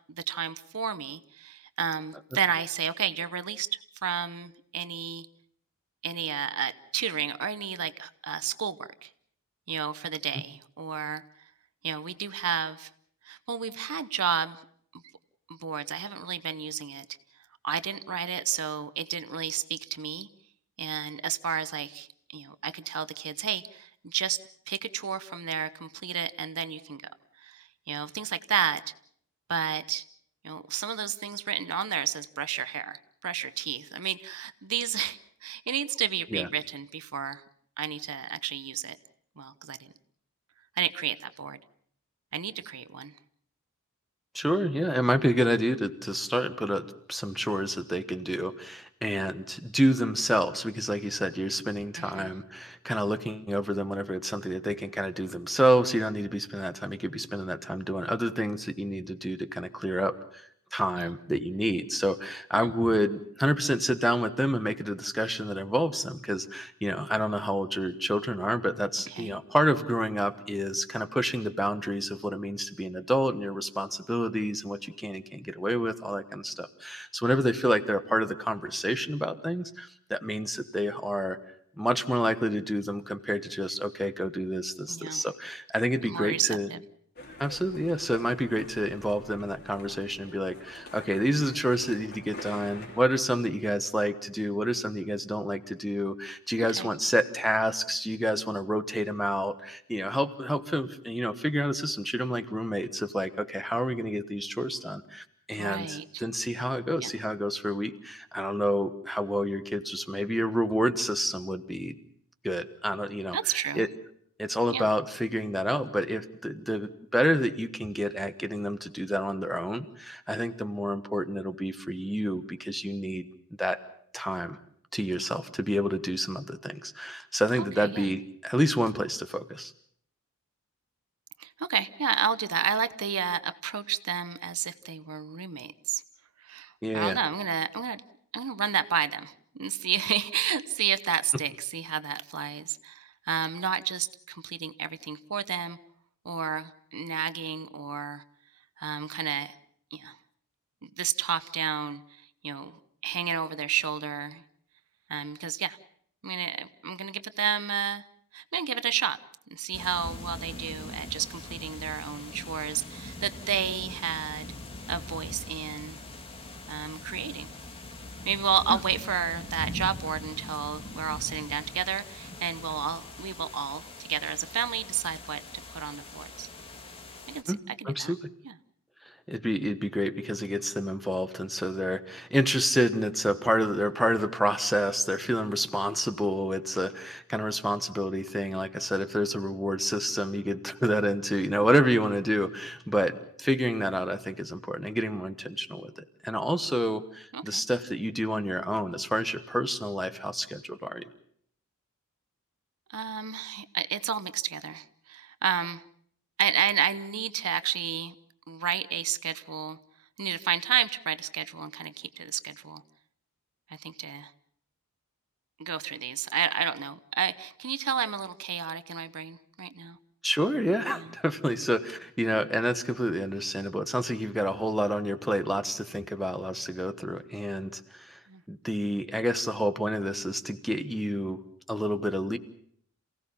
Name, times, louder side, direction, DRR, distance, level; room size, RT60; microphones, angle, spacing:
voice 1, 0.1-5.3 6.0-9.1 9.7-11.2 11.8-12.9 13.3-14.6 14.9-15.0 15.5-17.1 17.6-20.3 20.8-22.1 22.3-24.4 24.7-27.0 27.4-28.8 29.5-30.0 30.4-37.4 37.8-39.0 39.4-39.8 40.8-41.6 42.3-43.1 52.0-52.3 61.0-61.1 62.5-62.7 69.2-69.4 84.9-85.3 86.0-86.8 96.6-96.9 105.5-106.2 107.0-107.1 113.3-113.9 114.7-114.8 127.6-128.1 131.4-136.0 136.4-138.0 138.3-139.3 139.6-145.8 146.2-148.2 148.8-149.6 149.9-150.2 150.8-152.0 152.4-154.4 155.1-155.8 156.2-158.0 158.3-159.2 159.5-164.5 164.9-166.0 166.7-167.5 168.3-176.5 177.3-178.1 178.4-178.5 197.3-197.6 202.9-205.8 206.4-208.1 208.5-209.8 210.2-212.8 213.7-214.3 215.6-220.0 220.9-221.1 228.3-228.4, right 8 dB, 80° right, 15 dB, 0.9 m, -31 dB
voice 2, 44.3-81.4 81.8-86.7 87.4-111.9 112.4-113.9 114.4-123.3 123.6-123.8 124.1-124.6 124.9-129.7 136.8-137.2 168.7-168.8 177.5-177.6 177.8-178.2 179.0-195.9 196.2-201.0 220.2-228.2 228.5-231.4 231.7-232.4, equal, ahead, 7 dB, 1.2 m, -29 dB
sound 1, 87.2-93.1, left 1 dB, 45° left, 4.2 m, -45 dB
sound 2, 159.7-177.4, left 2 dB, 25° left, 1.9 m, -42 dB
27.5 x 17.0 x 7.1 m, 0.62 s
head